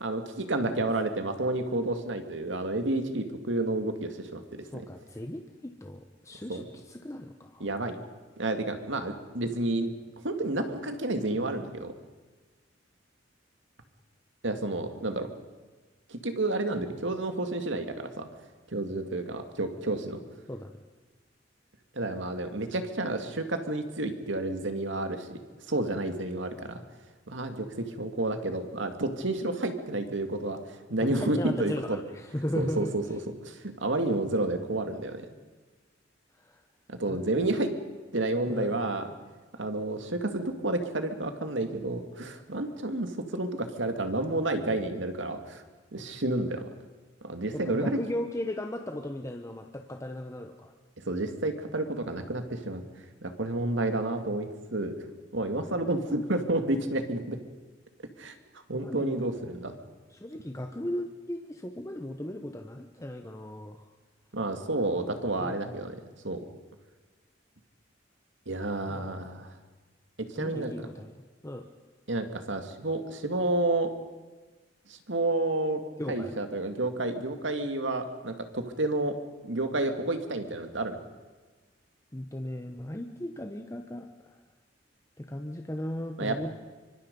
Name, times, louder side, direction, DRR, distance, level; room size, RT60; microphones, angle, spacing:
voice 1, 0.0-4.7 6.5-6.6 7.6-8.0 8.4-9.9 10.2-11.9 14.4-15.3 16.1-18.3 18.7-20.2 22.0-25.4 25.7-26.8 27.3-30.6 30.9-32.0 32.5-35.3 36.9-37.7 38.1-39.0 39.6-45.6 45.9-46.7 47.2-48.0 51.1-52.8 53.2-54.9 55.3-57.4 58.2-58.3 58.7-59.7 64.3-66.0 66.2-66.4 68.5-69.5 70.2-70.9 72.1-73.9 74.9-75.8 76.1-79.1 79.4-81.0 86.2-86.4, right 2 dB, 75° right, 7 dB, 2.2 m, -30 dB
voice 2, 4.7-7.7 20.5-20.7 31.0-32.9 36.4-36.6 37.1-37.8 38.5-38.8 47.5-50.7 58.7-59.2 60.1-63.9 65.4-65.6 68.9-69.1 70.3-71.1 71.4-71.7 76.0-76.3 82.1-84.3 85.2-86.7, left 1 dB, 15° left, 4 dB, 1.0 m, -37 dB
24.5 x 24.5 x 5.4 m, 1.3 s
head